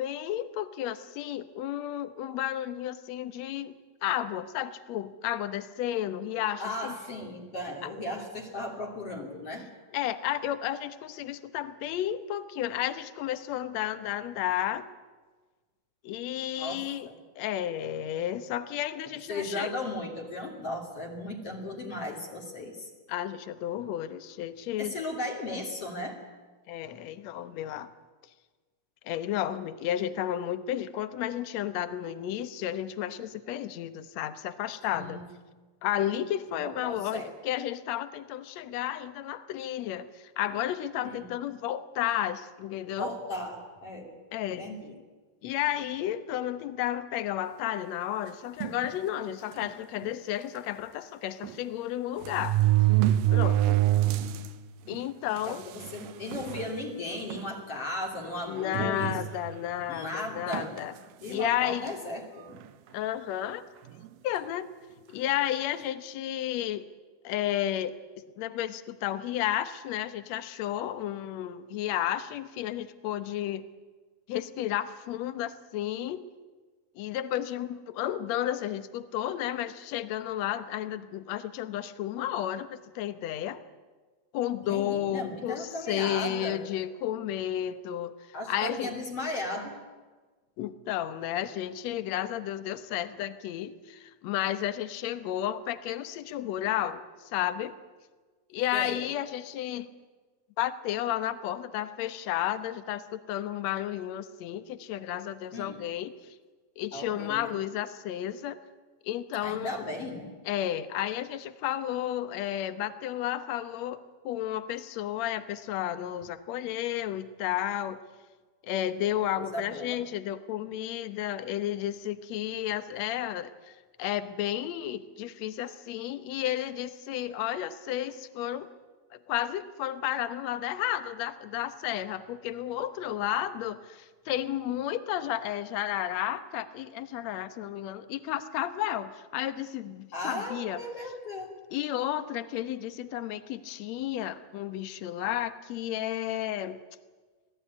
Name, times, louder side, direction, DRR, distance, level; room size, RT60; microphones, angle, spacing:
voice 1, 0.0-3.8 4.0-7.0 9.9-14.9 16.0-17.1 17.4-19.7 23.1-24.9 26.7-27.9 29.0-35.2 35.8-43.1 44.3-44.7 45.4-52.6 53.3-53.8 54.9-55.7 58.5-60.9 61.3-61.9 62.9-63.7 64.2-64.7 65.1-66.8 67.2-67.9 68.4-73.7 74.3-76.2 77.0-83.6 84.3-88.2 88.5-88.9 90.6-97.8 98.5-99.9 100.6-106.1 106.8-108.6 109.0-109.9 110.5-118.0 118.6-128.7 129.1-140.8 141.7-146.8, left 12 dB, 70° left, 13 dB, 1.7 m, -32 dB
voice 2, 6.6-9.7 16.6-17.2 19.3-22.9 24.8-26.2 34.9-35.2 36.5-37.3 41.1-41.3 43.0-44.2 44.6-44.9 54.0-54.5 55.5-59.2 59.9-60.7 61.2-62.6 84.6-86.6 88.3-89.8 98.7-99.0 105.5-105.9 106.9-107.5 109.4-110.3 119.3-120.0 140.1-141.6, left 1 dB, 40° left, 1 dB, 3.7 m, -36 dB
sound 1, 48.6-48.9 49.6-49.7 50.0-50.1 51.4-51.5 52.2-54.5 54.9-55.0 55.8-55.9 56.3-56.7 57.3-57.5 58.7-59.6 60.5-60.8, right 14 dB, 70° right, 2.4 m, -25 dB
25.5 x 18.0 x 9.6 m, 1.3 s
omnidirectional pair, 4.5 m